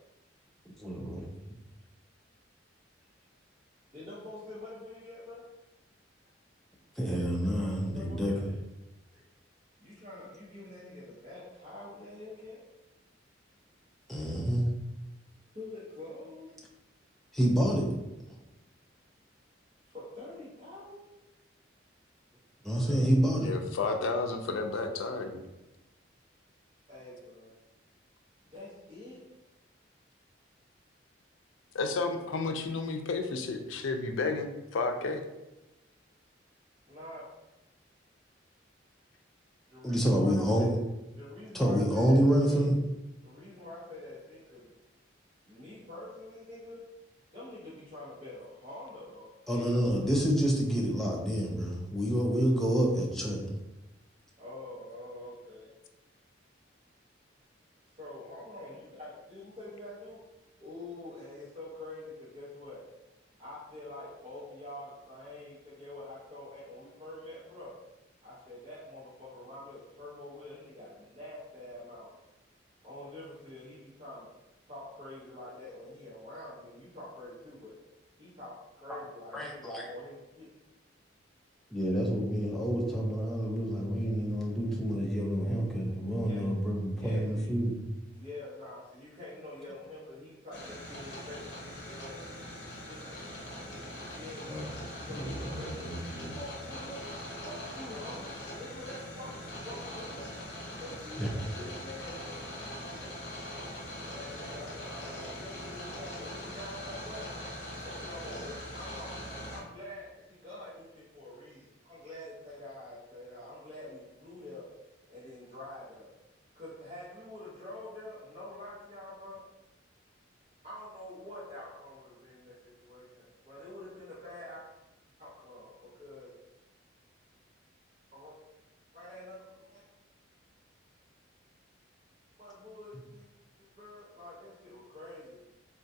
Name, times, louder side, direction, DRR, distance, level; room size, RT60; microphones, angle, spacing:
voice 1, 0.7-1.3 7.0-8.5 14.1-14.6 17.3-17.9 22.6-23.5 39.8-40.8 41.5-42.8 49.5-53.4 79.3-79.9 81.7-87.8 94.5-94.7 95.1-96.3 101.2-101.3, equal, ahead, -2 dB, 0.4 m, -28 dB
voice 2, 3.9-5.4 7.9-8.5 9.1-9.2 9.8-12.6 15.5-16.6 19.8-21.1 26.9-27.5 28.5-29.2 36.9-37.2 39.7-40.7 41.1-42.6 43.2-44.6 45.4-46.8 47.3-49.7 54.4-55.7 57.9-60.2 60.6-62.8 63.4-67.7 68.2-72.1 72.8-74.3 74.6-77.7 78.2-80.5 86.2-86.5 86.7-87.5 88.1-93.3 94.0-94.6 95.0-95.9 96.3-97.0 97.4-98.3 98.6-100.3 100.8-101.2 101.6-102.5 104.0-107.3 107.8-114.6 115.1-116.1 116.5-119.4 120.6-124.6 125.2-126.3 128.1-128.3 128.9-129.8 132.4-133.3 133.6-135.4, left 1 dB, 30° right, -11 dB, 0.8 m, -46 dB
voice 3, 23.4-25.4 31.7-35.2, left 3 dB, 90° left, 5 dB, 0.4 m, -32 dB
sound 1, 90.5-109.6, equal, 60° left, 0.8 m, -42 dB
3.8 x 2.3 x 2.6 m, 0.98 s
head